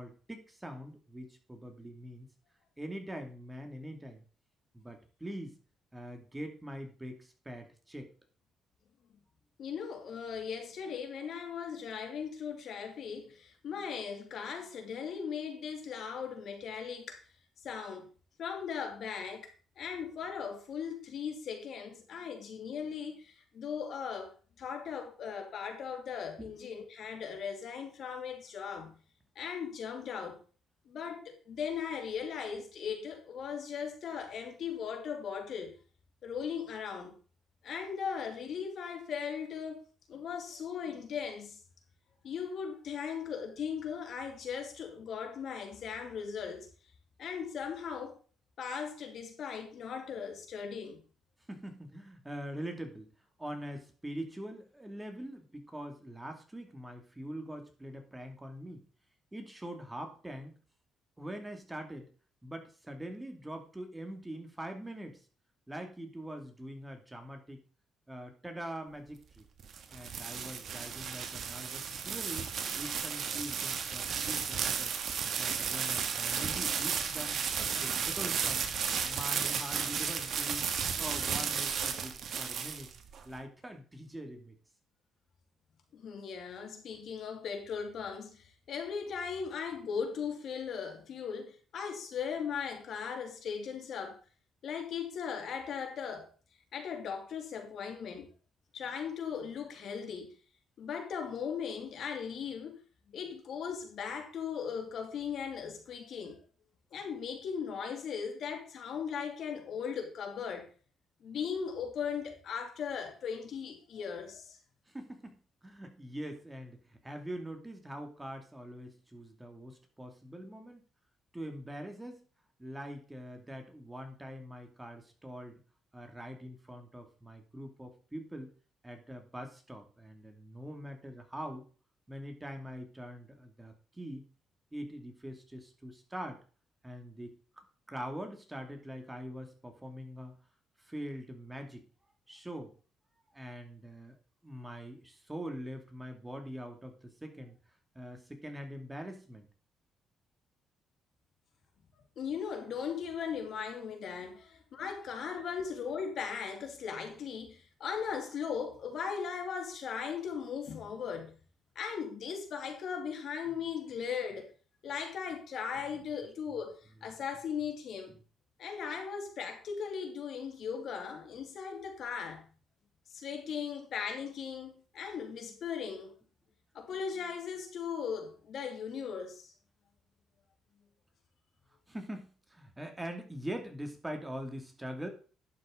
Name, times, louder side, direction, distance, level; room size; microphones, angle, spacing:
voice 1, 0.0-2.3 2.8-4.2 4.7-5.6 5.9-8.1 26.4-26.6 51.5-53.1 53.4-58.8 59.3-60.5 61.2-62.1 62.4-65.2 65.7-67.6 68.1-69.4 69.9-74.9 75.4-80.7 81.0-82.9 83.2-84.5 114.9-120.8 121.3-122.3 122.6-125.6 125.9-128.5 128.8-131.6 132.1-134.2 134.7-136.4 136.8-140.4 140.8-141.9 142.3-142.7 143.3-144.1 144.4-147.6 147.9-149.5 181.9-185.1, equal, 10° right, 2.6 m, -43 dB
voice 2, 9.6-17.2 17.6-18.1 18.4-19.5 19.8-29.0 29.3-30.4 30.9-35.7 36.2-37.2 37.6-39.8 40.1-41.6 42.2-46.7 47.2-48.2 48.6-51.0 85.9-94.2 94.6-96.3 96.7-98.3 98.7-100.4 100.8-102.8 103.1-106.4 106.9-110.7 111.2-114.6 152.2-161.4 161.7-164.5 164.8-168.1 168.6-172.5 173.1-176.1 176.7-179.5, left 7 dB, 65° left, 2.6 m, -38 dB
sound 1, 69.4-83.2, right 6 dB, 60° right, 1.9 m, -34 dB
11.5 x 6.8 x 4.0 m
cardioid pair, 90°, 0 cm